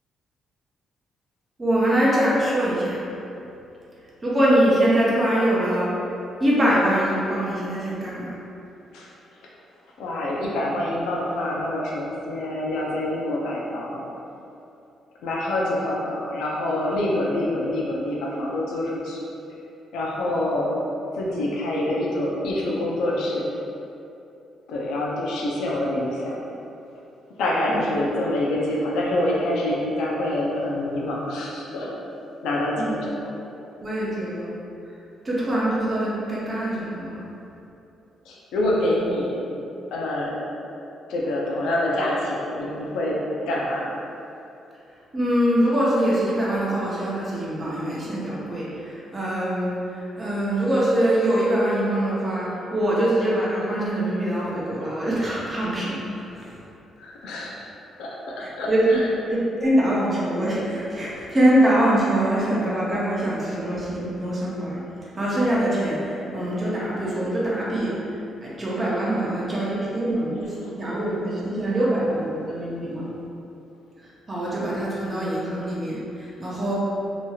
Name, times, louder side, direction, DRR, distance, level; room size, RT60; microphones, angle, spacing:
voice 1, 1.6-3.0 4.2-5.9 6.4-8.3 27.7-27.8 32.8-32.9 33.8-34.5 35.2-37.2 45.1-56.2 58.7-58.8 59.3-64.8 65.2-67.9 68.4-73.0 74.3-76.7, right 1 dB, 25° right, -7 dB, 0.7 m, -23 dB
voice 2, 10.0-14.0 15.2-19.2 19.9-20.7 21.1-23.5 24.7-26.4 27.4-31.9 32.4-33.2 38.2-39.4 39.9-40.7 41.1-43.2 43.5-43.9 57.0-57.5 58.0-59.1, left 1 dB, 85° left, -4 dB, 0.4 m, -26 dB
3.0 x 2.7 x 2.3 m, 2.8 s
cardioid pair, 90°, 0 cm